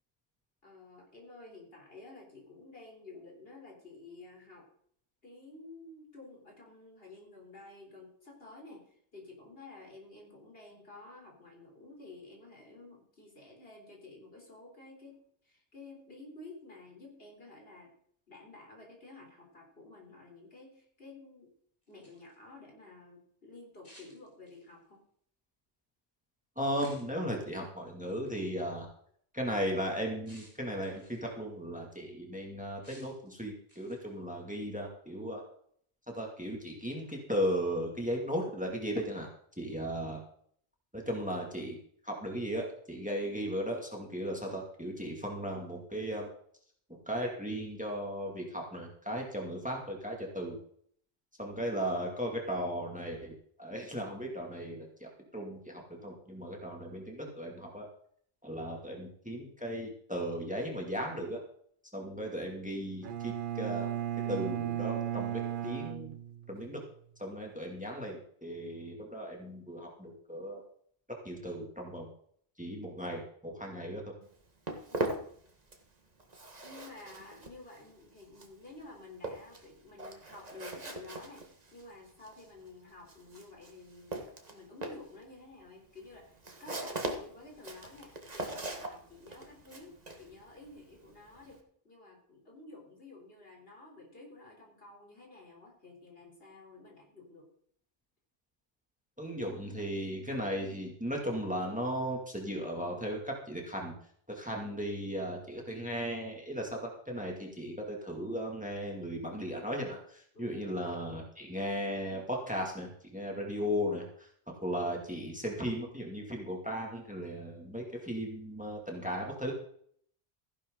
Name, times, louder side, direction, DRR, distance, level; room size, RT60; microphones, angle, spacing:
voice 1, 0.6-4.7 5.2-17.9 18.3-21.5 21.9-25.0 39.7-39.8 74.9-75.3 76.6-84.2 84.5-97.5 110.3-110.6, left 2 dB, 65° left, 0 dB, 4.1 m, -52 dB
sound 1, 21.8-22.4 23.8-24.8 26.8-27.3 28.3-28.5 30.3-31.3 32.8-33.3 33.7-34.2, equal, 35° left, 3.9 m, -57 dB
voice 2, 26.6-28.9 29.3-35.4 36.1-39.3 39.6-40.2 40.9-41.8 42.0-46.3 47.1-50.6 51.4-57.9 58.4-61.4 61.9-63.9 64.3-66.1 66.5-66.8 67.2-70.6 71.2-72.1 72.6-74.1 99.2-103.9 104.3-114.3 114.6-119.5, equal, 5° right, 0 dB, 2.4 m, -36 dB
Bowed string instrument, 63.0-66.9, right 11 dB, 60° right, 0.7 m, -35 dB
Walk footsteps, 74.2-75.9 76.2-91.6, right 2 dB, 40° right, 1.7 m, -41 dB
15.0 x 11.0 x 3.9 m, 0.62 s
omnidirectional pair, 1.1 m